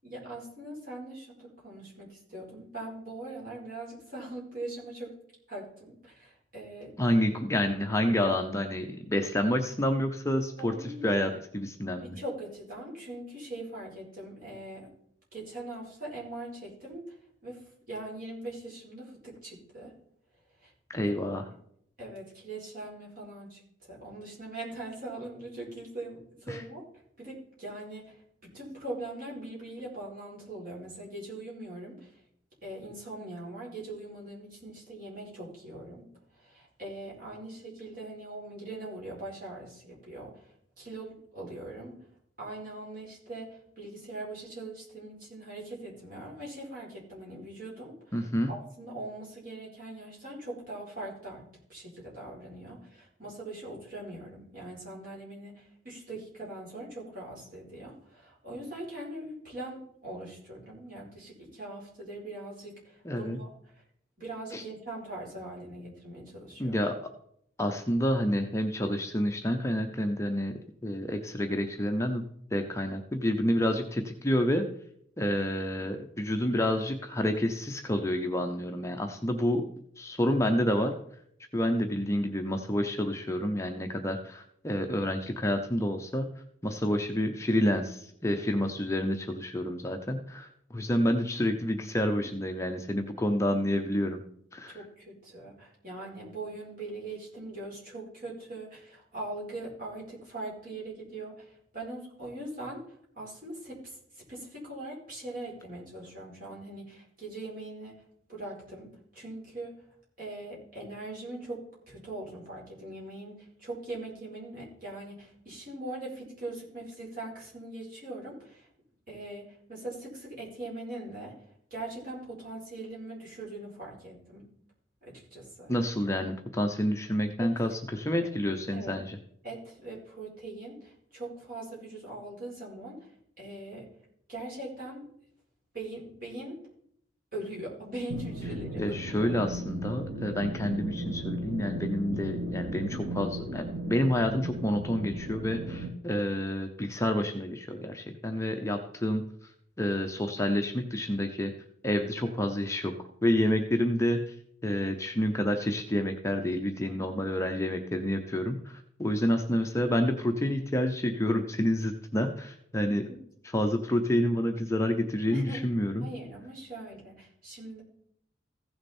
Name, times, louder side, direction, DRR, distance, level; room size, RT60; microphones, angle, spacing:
voice 1, 0.0-5.1 5.5-7.2 10.6-11.3 12.0-14.9 15.3-17.0 17.4-19.9 20.6-20.7 21.0-21.2 22.0-23.6 23.9-26.8 27.2-32.1 32.6-36.1 36.4-42.0 42.4-63.5 64.2-66.8 94.7-102.8 103.1-108.0 108.3-109.8 110.2-118.7 119.1-121.3 121.7-124.4 125.1-125.7 127.4-127.5 128.7-128.9 129.4-133.1 133.4-133.9 134.3-135.1 135.7-136.6 137.3-139.3 156.9-157.2 165.3-165.6 166.0-167.8, right 2 dB, 50° right, -5 dB, 4.5 m, -41 dB
voice 2, 7.0-12.1 20.9-21.5 26.5-26.6 48.1-48.5 63.0-63.4 64.5-64.6 66.6-66.9 67.6-72.2 72.5-74.7 75.2-79.7 80.0-80.9 81.5-86.3 86.6-94.2 94.5-94.8 125.7-129.2 138.8-149.5 149.8-151.5 151.8-152.9 153.2-154.4 154.6-163.1 163.5-166.1, left 1 dB, 15° left, 5 dB, 0.6 m, -29 dB
sound 1, 138.1-145.9, right 1 dB, 70° right, 1.2 m, -36 dB
15.0 x 6.5 x 4.3 m, 0.68 s
head